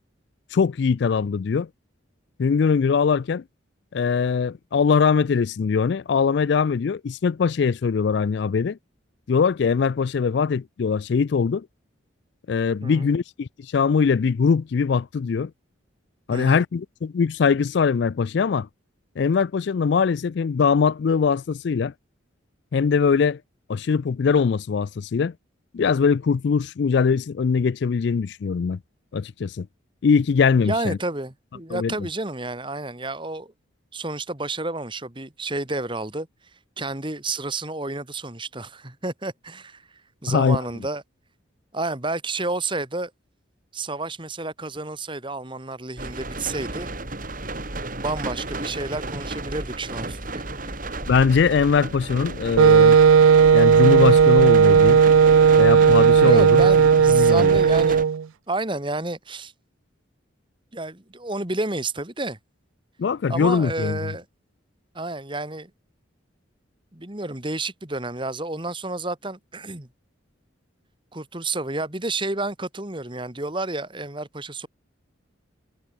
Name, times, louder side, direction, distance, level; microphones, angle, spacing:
voice 1, 0.5-1.7 2.4-3.4 3.9-8.8 9.3-11.7 12.5-15.5 16.3-18.7 19.2-21.9 22.7-23.4 23.7-25.3 25.7-28.8 29.1-29.7 30.0-31.0 31.7-32.1 40.3-40.6 51.1-53.0 53.5-55.0 55.6-56.6 57.1-57.6 63.0-64.1, left 5 dB, 60° left, 0.4 m, -21 dB
voice 2, 16.3-16.6 30.6-33.5 33.9-36.3 36.8-39.8 40.2-41.0 41.7-43.1 43.7-46.9 47.9-50.8 56.2-58.0 58.5-59.5 60.7-62.4 63.3-64.2 64.9-65.7 66.9-69.9 71.1-74.7, right 2 dB, 25° right, 2.4 m, -30 dB
sound 1, 46.0-58.1, right 2 dB, 40° right, 4.1 m, -33 dB
Wind instrument woodwind instrument, 52.6-58.2, right 6 dB, 85° right, 0.4 m, -14 dB
head